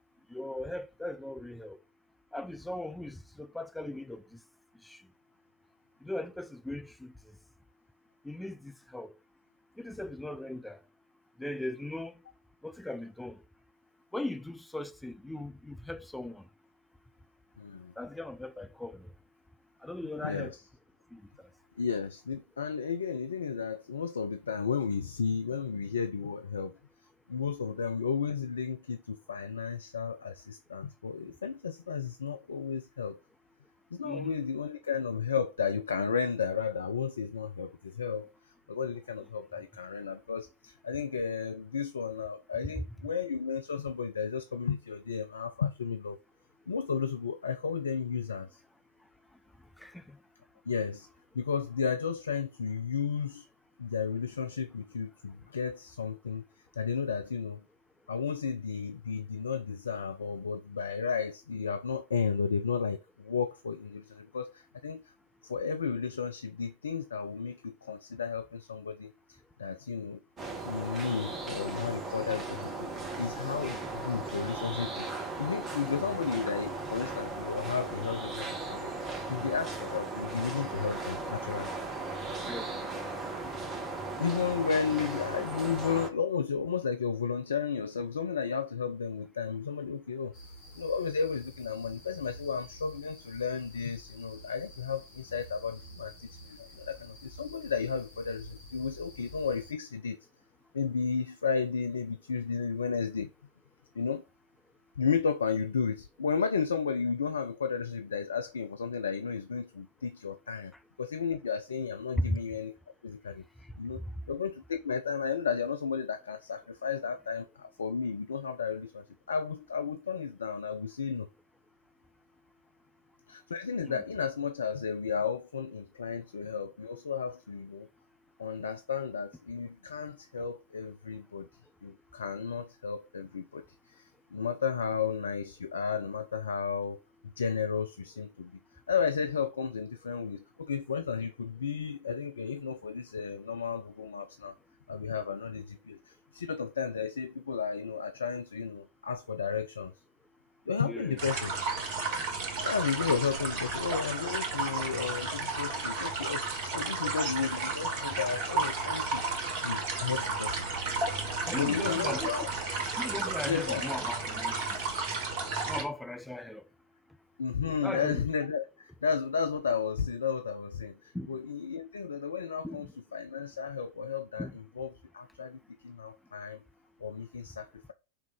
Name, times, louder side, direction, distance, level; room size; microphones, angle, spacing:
voice 1, 0.3-1.8 2.3-4.4 4.8-5.0 6.0-7.1 8.2-9.1 9.8-10.8 11.4-12.1 12.6-13.4 14.1-16.5 18.0-19.1 19.8-20.5 21.1-21.5 34.0-34.3 49.8-50.2 82.4-82.7 83.0-83.1 112.2-112.4 114.0-114.1 123.8-124.0 150.8-151.2 161.5-162.3 163.0-164.8 165.7-166.6 167.8-168.2 171.1-171.4 172.6-172.8 174.4-174.5, left 1 dB, 5° left, 0.6 m, -38 dB
voice 2, 17.6-17.9 20.2-20.6 21.8-26.8 27.3-33.2 33.9-38.3 38.7-46.2 46.7-48.6 50.7-51.1 51.3-53.5 53.8-56.4 56.7-57.6 58.1-65.1 65.4-70.2 70.6-78.9 79.3-81.7 84.2-90.3 90.7-100.2 100.7-103.3 103.9-104.2 105.0-110.7 111.0-112.7 113.0-113.4 113.8-121.3 123.3-127.9 128.4-131.5 131.8-137.0 137.2-138.5 138.9-144.5 144.9-149.9 150.7-151.6 152.6-160.7 161.5-162.5 163.5-164.0 167.4-176.6 177.0-177.9, left 6 dB, 70° left, 0.4 m, -33 dB
sound 1, 70.4-86.1, right 3 dB, 20° right, 1.5 m, -37 dB
sound 2, 90.3-99.7, equal, 50° left, 2.4 m, -50 dB
sound 3, 151.2-165.8, right 3 dB, 45° right, 1.8 m, -33 dB
5.6 x 3.6 x 5.4 m
figure-of-eight pair, 90°, 0 cm